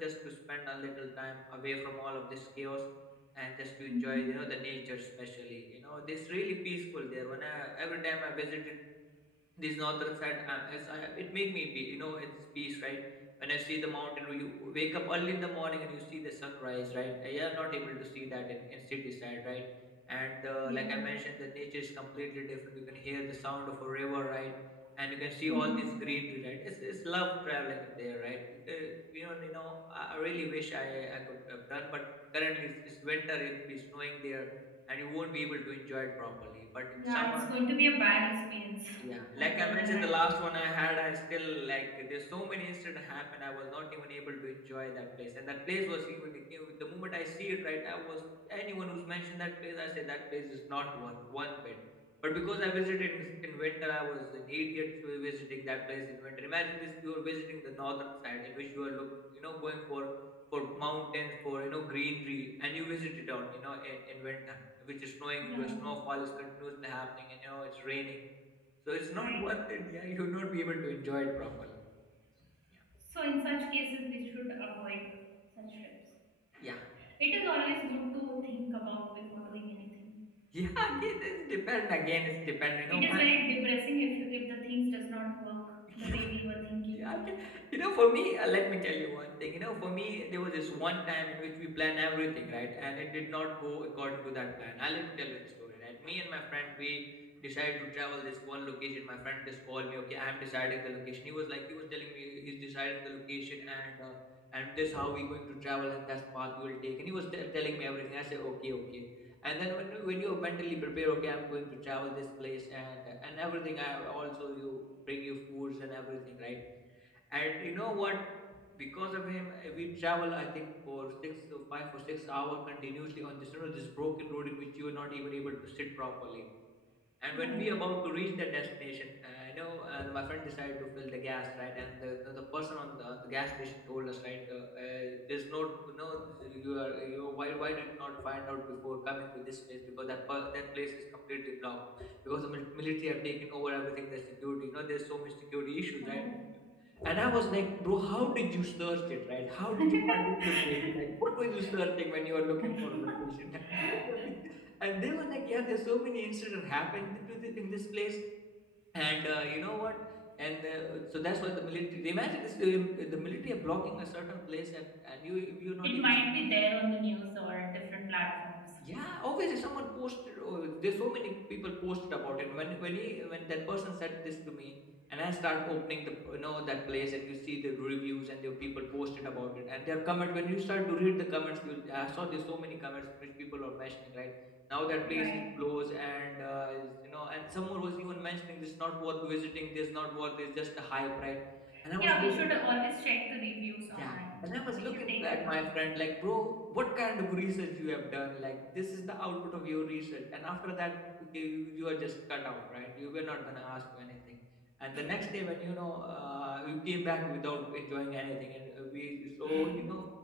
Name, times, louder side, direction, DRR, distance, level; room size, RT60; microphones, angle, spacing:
voice 1, 0.0-2.8 3.3-8.8 9.6-12.3 12.5-13.0 13.4-19.6 20.1-24.5 25.0-32.0 32.3-34.5 34.9-37.5 39.0-51.7 52.2-59.1 59.3-60.1 60.5-68.2 68.9-71.8 76.5-76.8 80.5-83.2 85.9-86.3 86.9-97.0 97.4-104.1 104.5-109.0 109.4-114.8 115.1-116.6 117.3-118.2 118.8-126.4 127.2-146.2 147.0-158.2 158.9-160.0 160.4-166.2 168.8-174.7 175.1-184.3 184.7-191.4 191.8-192.6 194.0-194.2 194.4-200.9 201.3-204.4 204.8-210.0, left 1 dB, ahead, -4 dB, 0.8 m, -38 dB
voice 2, 3.9-4.3 20.6-21.1 25.5-25.9 37.0-39.1 39.4-40.1 65.4-65.9 69.2-69.5 73.1-75.2 75.6-76.0 77.0-80.2 82.9-87.3 103.6-103.8 127.3-127.7 146.0-146.5 149.7-151.0 151.6-151.7 152.6-153.3 153.6-154.3 165.8-168.7 185.1-185.5 191.7-194.4 194.7-195.6 204.9-205.1 209.4-209.9, right 2 dB, 50° right, 0 dB, 1.0 m, -34 dB
7.2 x 2.9 x 5.1 m, 1.5 s
head